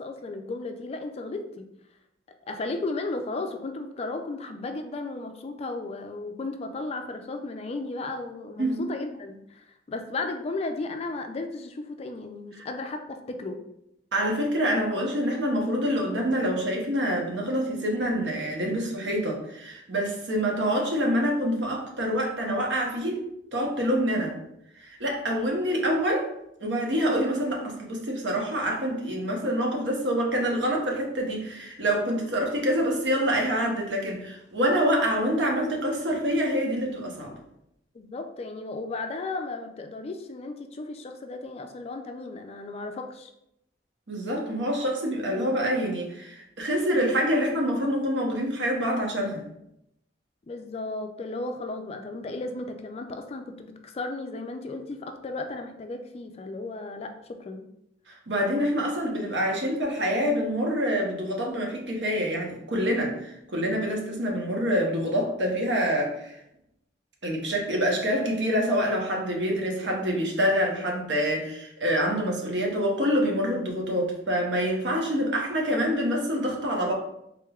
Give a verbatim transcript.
اصلا الجمله دي، لا انت غلطتي، قفلتني منه خلاص، وكنت مختاراه وكنت حباه جدا ومبسوطه وكنت بطلع فراشات من عيني بقى ومبسوطه جدا. بس بعد الجمله دي انا ما قدرتش اشوفه تاني، يعني مش قادره حتى افتكره. على فكرة أنا ما بقولش إن إحنا المفروض اللي قدامنا لو شايفنا بنغلط يسيبنا ن- نلبس في حيطة، بس ما تقعدش لما أنا كنت في أكتر وقت أنا واقعة فيه تقعد تلومني أنا. لا، قومني الأول وبعديها قولي مثلا لا أصل بصي بصراحة عارفة أنت إيه مثلا الموقف ده، بس هو كان الغلط في الحتة دي، لو كنت اتصرفتي كذا بس يلا أهي عدت، لكن وأنا واقعة وأنت عملت تكسر فيا، هي دي اللي بتبقى صعبة. بالظبط يعني، وبعدها ما ما بتقدريش ان انت تشوفي الشخص ده تاني اصلا، لو انت مين، انا انا ما اعرفكش. بالظبط، ما هو الشخص بيبقى اللي هو بقى يعني خسر الحاجة اللي إحنا المفروض نكون موجودين في حياة بعض عشانها. بالظبط، اللي هو خلاص بقى، طب انت ايه لازمتك لما انت اصلا كنت بتكسرني زي ما انت قلتي في اكتر وقت انا محتاجاك فيه، فاللي هو لا شكرا. وبعدين احنا اصلا بنبقى عايشين في الحياة بنمر بضغوطات بما فيه الكفاية، يعني كلنا كلنا بلا استثناء بنمر بضغوطات فيها يعني بشكل بأشكال كتيرة، سواء لو حد بيدرس، حد بيشتغل، حد آه، عنده مسؤوليات، هو كله بيمر بضغوطات، فما ينفعش نبقى احنا كمان بنمثل ضغط على بعض.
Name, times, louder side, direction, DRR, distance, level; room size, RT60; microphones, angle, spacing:
voice 1, 0.0-1.7 2.5-13.6 37.9-43.3 50.5-57.7, left 3 dB, 35° left, 5 dB, 0.3 m, -35 dB
voice 2, 14.1-23.2 23.5-24.3 24.8-26.3 26.6-37.3 44.1-49.4 58.1-66.4 67.2-76.9, equal, 75° right, 0 dB, 0.9 m, -26 dB
3.6 x 3.3 x 2.3 m, 0.80 s
head